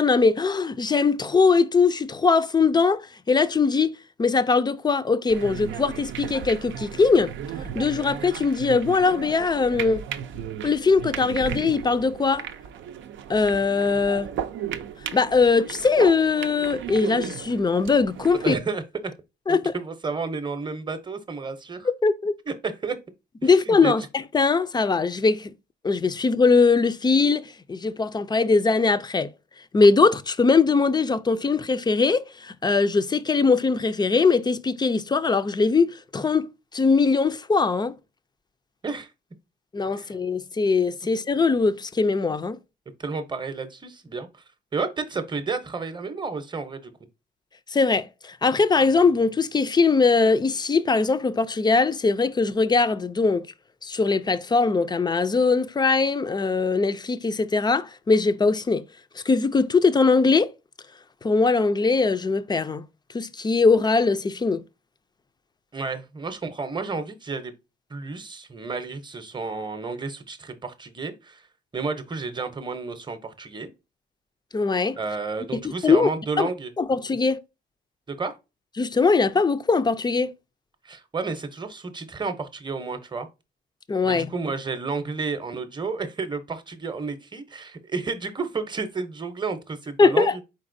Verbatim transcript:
non mais oh, j'aime trop et tout, je suis trop à fond dedans. Et là, tu me dis, mais ça parle de quoi? Ok, bon, je vais pouvoir t'expliquer quelques petites lignes. Deux jours après, tu me dis, euh, bon alors Béa, euh, le film que t'as regardé, il parle de quoi? Euh... Bah, euh, tu sais, euh... et là, je suis mais en bug complet. Ok, bon, ça va, on est dans le même bateau, ça me rassure. Des fois, Et non, tu- certains, ça va. Je vais, je vais suivre le, le fil et je vais pouvoir t'en parler des années après. Mais d'autres, tu peux même demander, genre, ton film préféré. Euh, je sais quel est mon film préféré, mais t'expliquer l'histoire alors que je l'ai vu trente millions de fois, hein. Non, c'est, c'est, c'est, c'est relou, tout ce qui est mémoire, hein. Tellement pareil là-dessus, c'est bien. Mais ouais, peut-être ça peut aider à travailler la mémoire aussi, en vrai, du coup. C'est vrai. Après, par exemple, bon, tout ce qui est film euh, ici, par exemple au Portugal, c'est vrai que je regarde donc sur les plateformes, donc Amazon Prime, euh, Netflix, et cetera. Mais je vais pas au ciné. Parce que vu que tout est en anglais, pour moi, l'anglais, euh, je me perds, hein. Tout ce qui est oral, c'est fini. Ouais, moi je comprends. Moi j'ai envie d'y aller plus, malgré que ce soit en anglais sous-titré portugais. Mais moi, du coup, j'ai déjà un peu moins de notions en portugais. Ouais. Euh, Et donc, du coup, c'est justement, vraiment il deux n'a pas langues. beaucoup en portugais. De quoi? Justement, il n'a pas beaucoup en portugais. Ouais, mais c'est toujours sous-titré en portugais au moins, tu vois. Et du Ouais. coup, moi, j'ai l'anglais en audio et le portugais en écrit. Et du coup, faut que j'essaie de jongler entre ces deux langues.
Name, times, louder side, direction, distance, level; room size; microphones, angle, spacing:
voice 1, 0.0-3.0 3.3-3.9 4.2-7.3 7.8-10.0 10.6-12.4 13.3-14.3 15.1-18.6 19.5-19.7 22.0-22.3 23.4-24.0 24.3-25.5 25.8-29.3 29.7-36.5 36.7-37.9 39.7-42.6 47.7-53.5 53.8-58.8 59.3-60.5 61.2-62.8 63.1-64.6 74.5-75.0 75.5-76.1 76.4-76.5 76.8-77.4 78.8-80.3 83.9-84.3 90.0-90.3, left 4 dB, 20° left, 0.4 m, -21 dB
sound 1, 5.3-18.6, right 9 dB, 75° right, 0.5 m, -35 dB
voice 2, 18.4-18.8 19.5-21.9 22.5-23.0 23.4-23.9 38.8-39.1 39.9-40.1 43.0-44.4 44.7-46.9 65.7-67.5 67.9-71.4 71.7-73.7 75.0-76.7 78.1-78.4 80.8-83.3 84.0-90.4, right 4 dB, 20° right, 0.7 m, -31 dB
4.2 x 4.1 x 2.6 m
cardioid pair, 90°, 20 cm